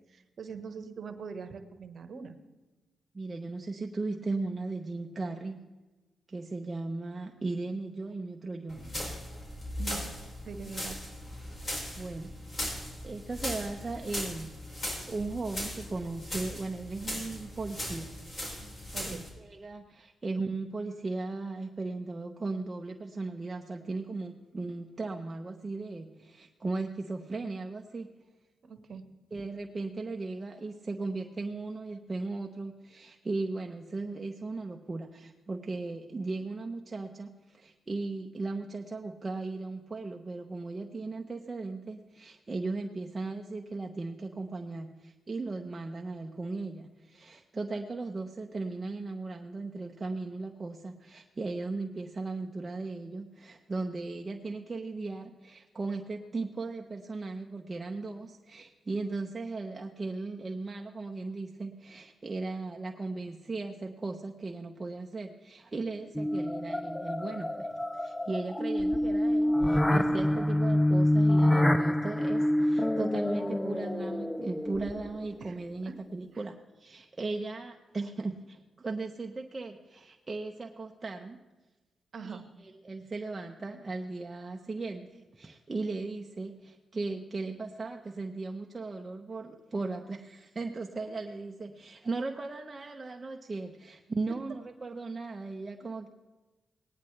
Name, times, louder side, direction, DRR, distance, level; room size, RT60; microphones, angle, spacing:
voice 1, 0.1-2.4 9.8-10.0 10.4-11.0 18.9-19.3 28.6-29.1 75.4-75.5 75.8-75.9 82.1-82.4, right 5 dB, 65° right, 10 dB, 1.2 m, -42 dB
voice 2, 3.1-5.6 6.3-8.8 12.0-12.3 13.0-14.5 15.1-18.1 19.1-28.1 29.3-67.7 67.9-81.4 82.2-96.1, right 3 dB, 35° right, 3 dB, 0.9 m, -37 dB
sound 1, 8.7-19.3, left 1 dB, 35° left, 4.8 m, -38 dB
sound 2, 66.2-75.2, left 1 dB, 15° left, 0.5 m, -27 dB
18.5 x 10.0 x 3.3 m, 1.2 s
supercardioid pair, 50°, 0 cm